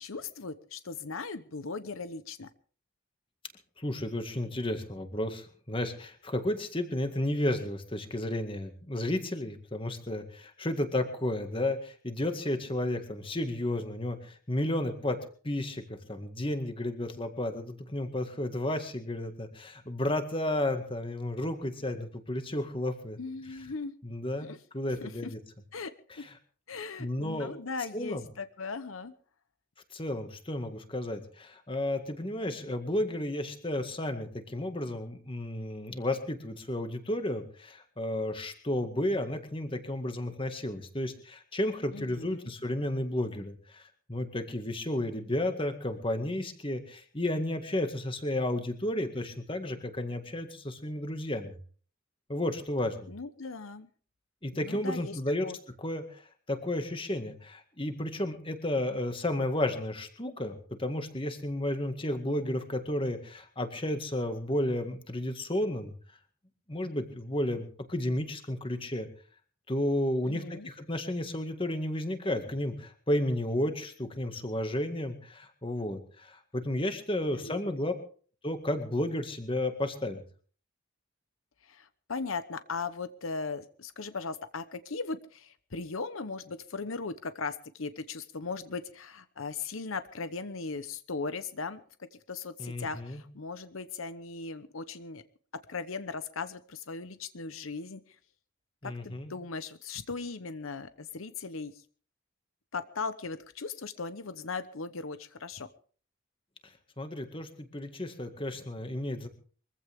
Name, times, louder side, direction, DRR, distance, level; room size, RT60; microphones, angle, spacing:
voice 1, 0.0-2.5 23.2-23.9 24.4-24.6 25.0-25.3 25.7-25.9 26.2-26.3 26.7-29.1 41.9-42.5 53.1-53.9 54.5-55.6 70.2-70.7 77.3-77.8 81.6-95.2 95.7-98.2 98.8-101.8 102.7-105.7, left 4 dB, 75° left, 12 dB, 1.0 m, -38 dB
voice 2, 3.8-15.2 15.4-23.2 24.0-25.4 27.0-27.5 27.9-28.2 29.9-51.5 52.3-53.1 54.4-55.5 55.8-65.9 66.7-69.1 69.7-77.9 78.4-80.2 92.6-93.2 98.8-99.3 107.0-109.3, left 1 dB, 25° left, 7 dB, 2.0 m, -32 dB
23.5 x 15.5 x 3.6 m, 0.43 s
head